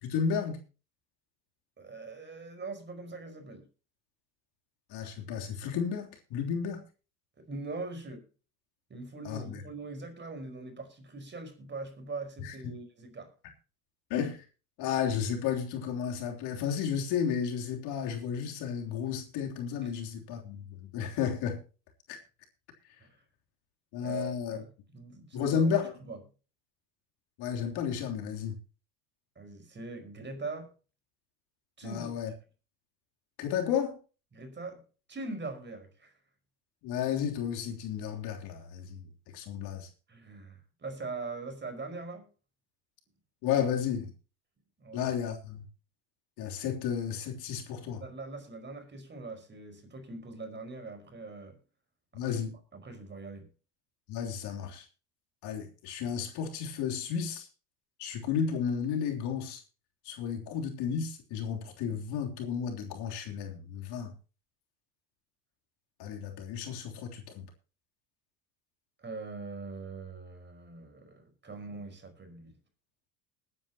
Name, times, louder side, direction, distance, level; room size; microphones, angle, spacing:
voice 1, 0.0-0.6 4.9-6.8 9.2-9.6 12.4-12.5 14.1-14.4 14.8-21.6 22.1-22.2 23.9-24.6 25.3-25.9 27.4-28.6 31.8-32.3 33.4-34.0 36.8-39.1 39.3-39.9 43.4-44.1 44.9-45.6 46.4-48.0 52.1-52.5 54.1-54.9 55.4-57.5 58.0-59.6 60.0-64.1 66.0-67.5, left 7 dB, 60° left, 3.4 m, -32 dB
voice 2, 1.8-3.7 7.4-8.3 8.9-13.3 19.8-19.9 23.0-23.1 24.0-25.7 26.0-26.2 29.3-30.7 31.8-32.1 34.3-34.8 35.1-36.1 40.1-42.3 44.8-45.0 48.0-51.6 52.1-52.4 52.7-53.5 69.0-72.5, right 3 dB, 25° right, 5.0 m, -42 dB
20.5 x 9.9 x 2.9 m
hypercardioid pair, 90°, 45 cm